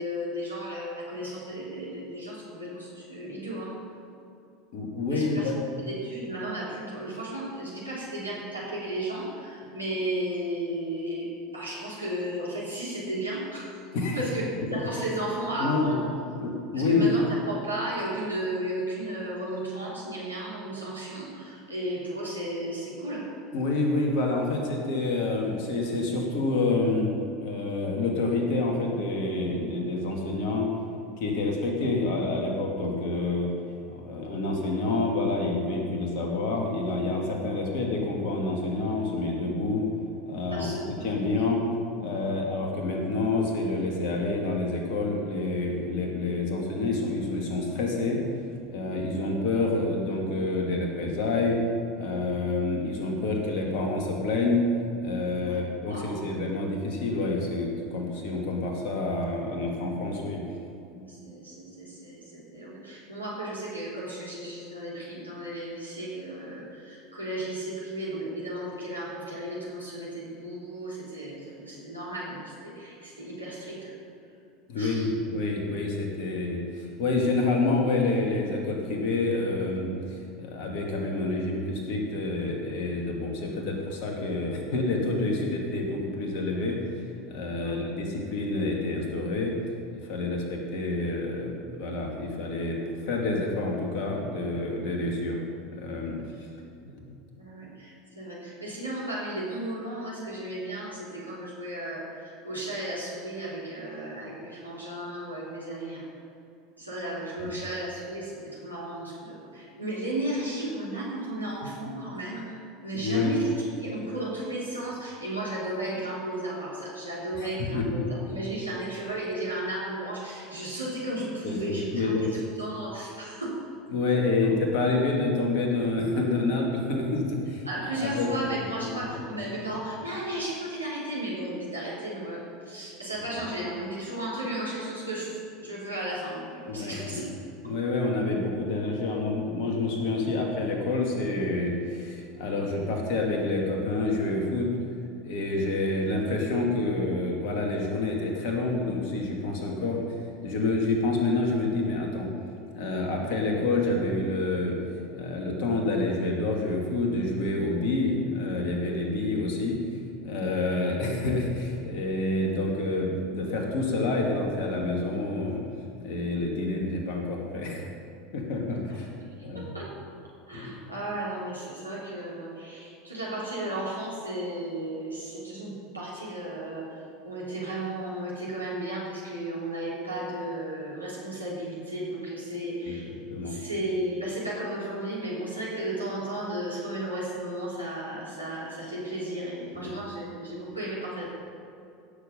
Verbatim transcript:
Heu, des gens la la connaissance des des gens sur les réseaux soci heu, idiots, hein. Ou Parce que oui, personne ne fait d'études, maintenant on a plus le temps. Franchement, je dis pas que c'était bien de taper les gens, mais bah, je pense qu'en fait si, c'était bien parce que ça force les enfants à oui, apprendre. Parce que oui, maintenant ils apprennent pas, il y a aucune, heu, il y a aucune, heu, remontrance ni rien, aucune sanction et pour eux c'est c'est cool. oui, oui, voilà, en fait, c'était, heu, c'est c'est surtout, hem, heu, l'autorité, en fait, des des des enseignants qui était respectée à à l'époque. Donc, heu, un enseignant, voilà, il véhicule le savoir, il a il y a un certain respect. Dès qu'on voit un enseignant, on se met debout, heu, on se tient bien, heu, alors que maintenant, c'est le laisser-aller dans les écoles. Les les les enseignants, ils sont ils sont ils sont stressés, heu, ils ont peur, heu, donc, heu, des représailles, hem, ils ont peur que les parents se plaignent, heu, donc c'est c'est vraiment difficile, ouais, c'est comme si on compare ça à à notre enfance, oui. C'est c'est c'est c'est c'était horrible. Bon, moi, après, je sais que comme je je j'étais dans des pri dans des lycées, heu, collèges, lycées privés, donc évidemment, dès qu'il y avait un prof qui arrivait, tout le monde se mettait debout, c'était enfin, c'était normal, donc c'était c'était hyper strict. Oui, oui, oui, c'était oui, généralement, ouais, les les écoles privées, hem, avaient quand même un régime plus strict, heu et de bon, c'est peut-être pour ça que les taux de réussite étaient beaucoup plus élevés. Heu, la Mmh. discipline était instaurée, il fallait respecter, heu, voilà, il fallait faire des efforts en tout cas de de réussir. Hem, Ouais, ouais, c'est vrai. Mais sinon, moi, parmi les bons moments, moi, ce que j'aimais bien, c'était quand je jouais, heu, au chat et la souris avec, heu, avec mes frangins ou avec mes amis, hein. Ça, heu, jouer au chat et la souris, c'était trop marrant. Je mais l'énergie qu'on a quand on est enfant, quand même, on n'est oui. jamais fatigué, on court dans tous les sens et moi, j'adorais grimper aux arbres. Alors ça, j'adorais grimper aux arbres. Imaginez, j'étais un écureuil et dès qu'il y avait un arbre, une branche, je sautais comme je pouvais, je Oui, grimpais oui. tout le temps. Ouais, et il t'est pas arrivé de tomber d'un d'un arbre À à plusieurs cause fois, mais bon, à chaque fois, mes mes parents: «Non, mais à chaque fois, tu es d'arrêter». Mais bon, ils étaient d'arrêter, mais voilà. Ça a pas changé, hein. On me dit toujours un truc, mais moi, je fais toujours ce que je je veux à la fin, donc heu, c'est comme ça. ouais, ouais, on avait beaucoup d'énergie. À un mom moi, je me souviens aussi après l'école, c'est alors je partais avec les copains jouer au foot et j'ai l'impression que, voilà, les journées étaient très longues, donc si j'y pense encore, je me j'y pense maintenant, je me dis: «Mais attends, heu, après l'école, j'avais eu le, heu, le temps d'aller jouer dehors, jouer au foot, de jouer aux billes», heu, il y avait les billes aussi, heu et donc, heu, de faire tout cela et de rentrer à la maison, et le dîner n'était pas encore prêt. Heu, Ah ouais, non, mais c'est c'est vrai que toute la partie de l'enfance, c'est c'est toute une partie de où on était vraiment on était quand même bien parce qu'on n'avait pas de responsabilité, donc c'est exactement. c'est bah, c'est pas comme aujourd'hui, mais bon, c'est vrai que de temps en temps, de se remémorer ces moments, ça ça ça fait plaisir et franchement, j'ai j'ai beaucoup aimé partager.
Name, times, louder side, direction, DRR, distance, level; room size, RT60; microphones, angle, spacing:
voice 1, 0.0-3.8 5.1-5.5 5.8-13.8 14.1-14.4 14.7-16.0 16.7-23.3 40.5-41.1 41.3-41.5 55.3-55.6 55.9-56.3 60.9-73.9 74.7-75.1 87.5-87.8 96.1-96.2 97.4-106.0 106.8-113.5 113.8-123.6 127.6-137.3 168.7-168.8 169.2-169.9 170.5-183.1 183.4-191.3, right 1 dB, 90° right, -6 dB, 3.2 m, -34 dB
voice 2, 4.7-5.6 13.9-14.2 15.6-15.9 16.4-17.2 23.5-27.1 27.4-30.7 31.2-33.5 33.9-39.8 40.2-41.6 42.0-48.2 48.7-51.6 52.0-54.7 55.0-60.4 74.7-86.8 87.3-89.6 89.9-95.5 95.7-96.2 96.8-97.0 107.4-107.5 111.6-111.7 112.9-113.3 117.3-118.1 121.4-122.3 123.9-127.7 128.0-128.3 128.8-129.2 136.7-137.2 137.6-144.8 145.2-150.1 150.4-152.3 152.7-154.8 155.1-159.8 160.2-165.6 166.0-167.9 168.3-169.1 169.4-169.6 170.5-170.7 182.9-183.5 189.7-189.9, left 2 dB, 55° left, 0 dB, 2.4 m, -28 dB
16.5 x 7.3 x 5.4 m, 2.5 s
figure-of-eight pair, 75°, 0 cm